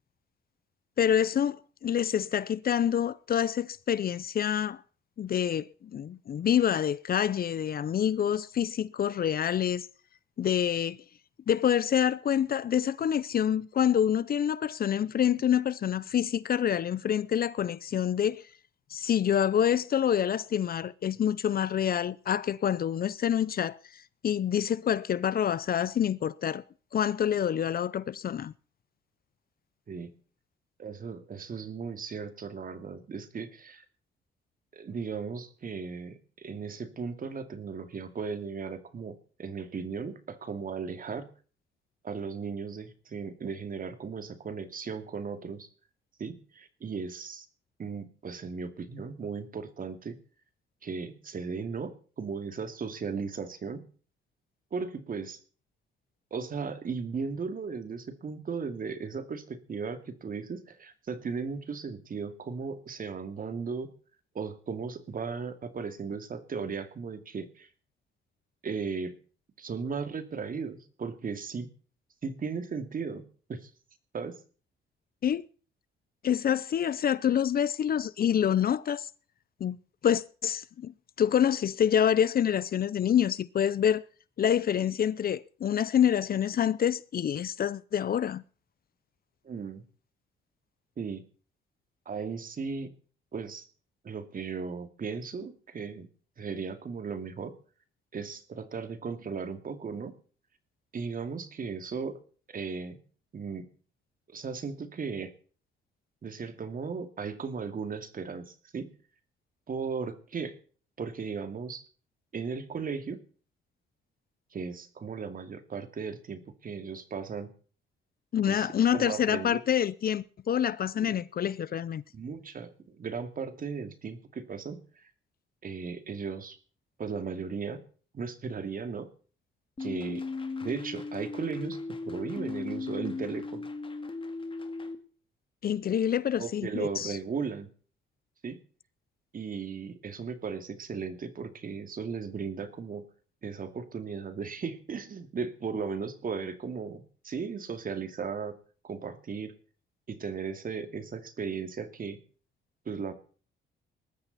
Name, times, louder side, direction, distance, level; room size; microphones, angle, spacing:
voice 1, 1.0-4.8 5.2-9.9 10.4-11.0 11.5-18.4 18.9-23.8 24.2-26.6 26.9-28.5 75.2-75.5 76.2-79.1 79.6-79.8 80.0-84.0 84.4-88.4 118.3-122.0 135.6-137.2, left 9 dB, 50° left, 0.6 m, -27 dB
voice 2, 30.8-33.8 34.7-41.3 42.0-45.7 46.2-47.5 47.8-50.2 50.8-51.9 52.2-53.9 54.7-55.4 56.3-63.9 64.3-67.7 68.6-69.2 69.6-71.7 72.2-73.2 73.5-73.7 74.1-74.4 89.4-89.8 91.0-91.2 92.1-92.9 93.3-93.7 94.0-96.1 96.4-97.5 98.1-100.1 100.9-102.1 102.5-103.0 103.3-103.7 104.3-105.3 106.2-108.9 109.7-110.5 111.0-111.8 112.3-113.2 114.5-117.5 118.5-119.6 121.0-121.2 122.1-124.8 125.6-126.6 127.0-127.8 128.1-129.1 129.8-130.3 130.6-133.7 136.4-137.7 138.4-138.6 139.3-143.0 143.4-148.6 148.8-149.6 150.1-152.2 152.9-153.1, right 5 dB, 45° right, 2.5 m, -36 dB
sound 1, 129.8-134.9, left 3 dB, 25° left, 2.3 m, -37 dB
20.0 x 13.5 x 4.2 m
cardioid pair, 90°, 20 cm